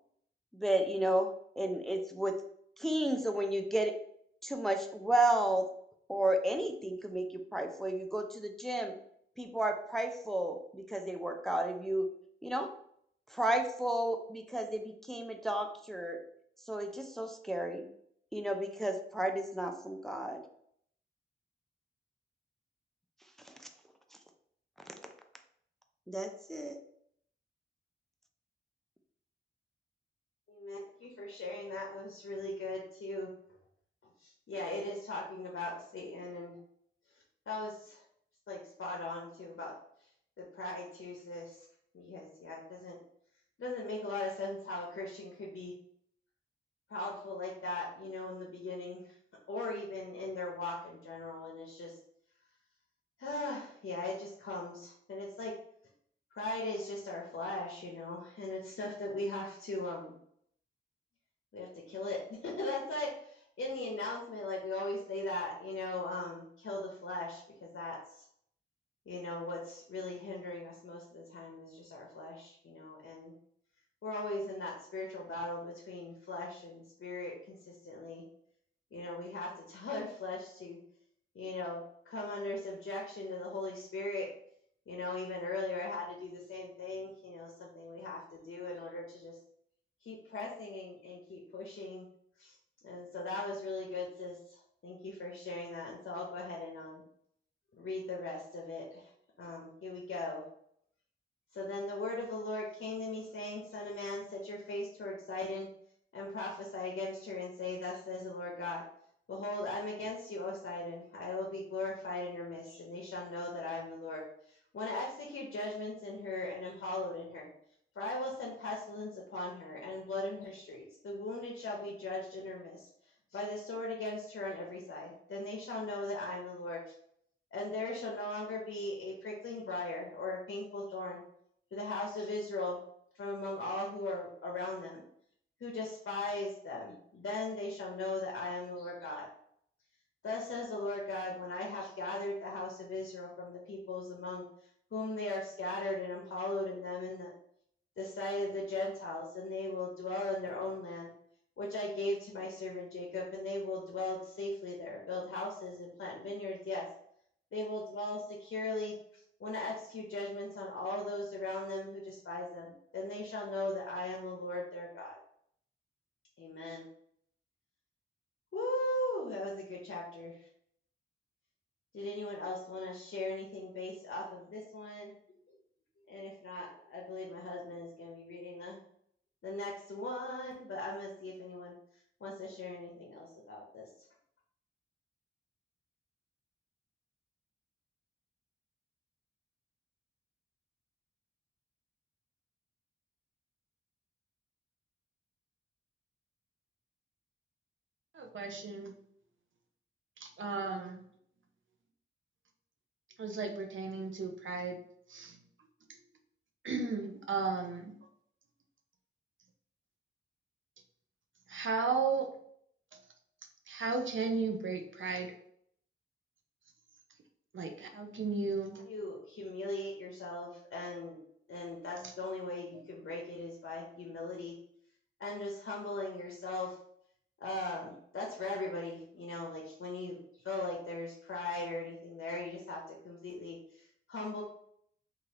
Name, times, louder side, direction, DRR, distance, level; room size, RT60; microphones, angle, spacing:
voice 1, 0.5-1.3 1.6-2.4 2.8-4.0 4.4-5.7 6.1-8.9 9.4-12.1 12.4-12.7 13.3-16.2 16.7-17.9 18.3-20.4 23.4-23.5 26.1-26.8, right 1 dB, ahead, 5 dB, 0.4 m, -32 dB
voice 2, 30.5-33.3 34.2-36.6 37.5-38.0 38.5-39.7 40.4-41.6 41.9-43.0 43.6-45.7 46.9-49.1 49.5-52.0 53.2-55.5 56.3-60.1 61.5-68.2 69.1-73.3 74.0-78.2 78.9-80.8 81.3-84.3 84.9-89.4 90.0-92.1 92.4-92.5 92.8-97.0 97.7-99.1 99.4-100.4 101.5-105.7 106.1-108.8 109.3-114.2 114.5-117.5 118.0-122.9 123.3-126.8 127.5-131.2 131.7-132.8 133.1-135.0 135.6-139.3 140.2-144.4 144.9-147.3 148.0-151.1 151.6-156.9 157.5-158.9 159.4-165.2 166.4-166.8 168.5-170.5 171.9-175.1 176.1-178.8 179.4-181.7 182.2-183.9 218.8-221.2 221.5-224.5 225.2-226.8 227.4-230.2 230.4-234.4, left 2 dB, 70° left, -1 dB, 0.6 m, -39 dB
voice 3, 198.1-198.9 200.2-201.0 203.2-204.8 205.1-205.4 206.6-207.9 211.5-212.3 212.9-213.0 213.7-215.3 217.5-218.8 222.7-222.8, right 4 dB, 70° right, 5 dB, 0.5 m, -35 dB
2.8 x 2.4 x 3.2 m, 0.66 s
cardioid pair, 45°, 21 cm